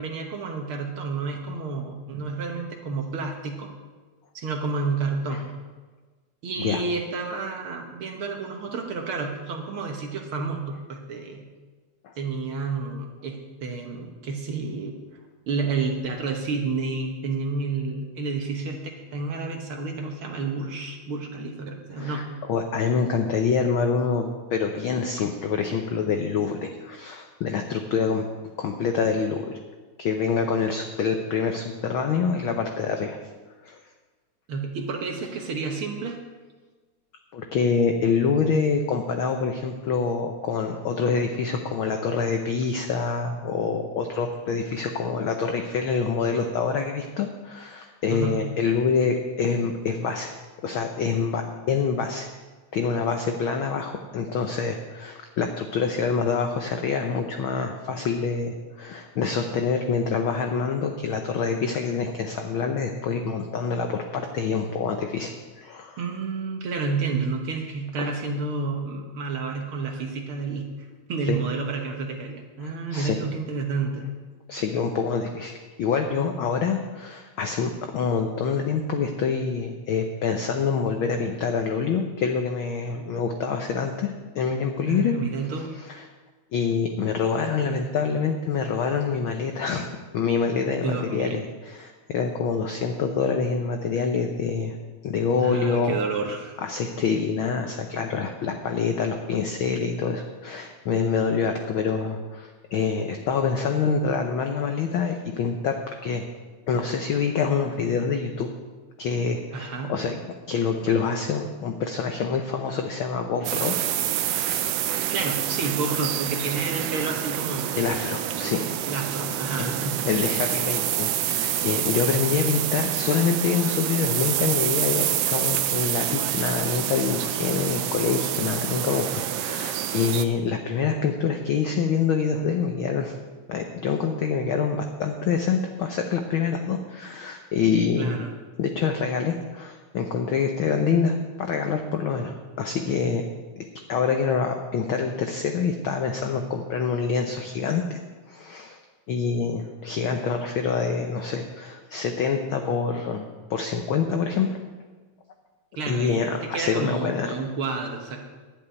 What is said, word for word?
venía como en cartón, no es como, no es realmente como plástico, sino como en cartón. Y Ya. estaba viendo algunos otros, pero claro, son como de sitios famosos, pues de, tenían, este, que sí, la- el Teatro de Sydney, tenían el, el edificio este que está en Arabia Saudita, ¿cómo se llama? El Burj, Burj Khalifa, creo que se llama. No, O a mí me encantaría armar uno, pero bien simple, por ejemplo, del Louvre, de la estructura com- completa del Louvre, que venga con el, sub- el primer subterráneo y la parte de arriba. ok. ¿Y por qué dices que sería simple? Porque el Louvre, comparado, por ejemplo, con otros edificios como la Torre de Pisa o otros edificios como la Torre Eiffel en los modelos de ahora que he visto, eh, Ujú. el Louvre es, es base, o sea, es en, ba- en base. Tiene una base plana abajo, entonces la estructura, si la armas de abajo hacia arriba, es mucho más fácil de, de sostener mientras vas armando que la Torre de Pisa, que tienes que ensamblarla y después ir montándola por partes y es un poco más difícil. Mm, claro, entiendo, no tienes que estar haciendo malabares con la física del, del Sí, modelo para que no se te caiga. Ah, mira tú, qué sí. interesante. Sí que es un poco más difícil. Igual yo ahora, hace un un montón de tiempo que estoy eh, pensando en volver a pintar al óleo, que es lo que me, me gustaba hacer antes en mi tiempo libre, Ah, mira tú. y me robaron, lamentablemente, me robaron mi maleta, mi maleta de Dios materiales. mío. Eran como doscientos dólares en materiales de, de Ay, qué óleo, dolor. aceite de linaza, claro, las, las paletas, los pinceles y todo eso. Me, me dolió harto, pero eh, estaba pensando en rearmar la maleta y pintar porque no sé si ubicas unos videos de YouTube que, o Ajá. sea, que lo que los hace un, un personaje muy famoso que se llama Bob Ross, Claro, sí, Bob Ross, el que tiene el pelo así el como afro, sí, el afro. Ajá. el de Happy Painting. Eh, yo aprendí a pintar solamente viendo sus videos, nunca en mi vida había pintado un lápiz, nada, nunca dibujé en el colegio, nada, nunca me gustó. Y las primeras pinturas que hice viendo videos de él me quedaron, eh, yo encontré que me quedaron bastante decentes para hacer las primeras dos. Y Claro. de hecho las regalé, encontré que estas eran dignas para regalar por lo menos. Así que eh, ahora quiero pintar el tercero y estaba pensando en comprarme un lienzo gigante. Y gigante me refiero a de, no sé, setenta por, por cincuenta, por ejemplo. Claro, Y y eh, te queda hacer una como, buena, como un cuadro, exacto.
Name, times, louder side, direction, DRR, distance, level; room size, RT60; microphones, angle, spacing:
voice 1, 0.0-3.7 4.4-5.4 6.4-11.5 12.2-15.0 15.5-22.3 34.5-36.2 48.1-48.3 66.0-70.7 71.1-74.1 84.9-85.7 90.8-91.4 95.4-96.6 109.5-109.9 115.1-117.7 118.9-120.1 138.0-138.3 155.8-158.3, right 4 dB, 60° right, 3 dB, 1.6 m, -30 dB
voice 2, 21.9-28.2 28.6-29.6 30.0-33.2 33.6-33.8 37.3-50.3 50.6-52.3 52.7-66.0 68.0-68.1 71.3-71.4 72.6-73.2 74.5-85.1 85.9-86.1 86.5-89.9 90.1-94.8 95.0-96.0 96.6-106.2 106.7-108.5 109.0-110.2 110.5-113.9 114.2-114.7 117.7-118.8 119.6-119.7 120.1-133.2 133.5-138.2 138.6-143.2 143.5-148.0 148.3-148.8 149.1-153.2 153.5-154.6 155.9-157.3, left 5 dB, 85° left, 5 dB, 1.1 m, -26 dB
sound 1, 113.4-130.3, right 12 dB, 75° right, 1.6 m, -27 dB
11.0 x 6.6 x 9.2 m, 1.3 s
omnidirectional pair, 3.3 m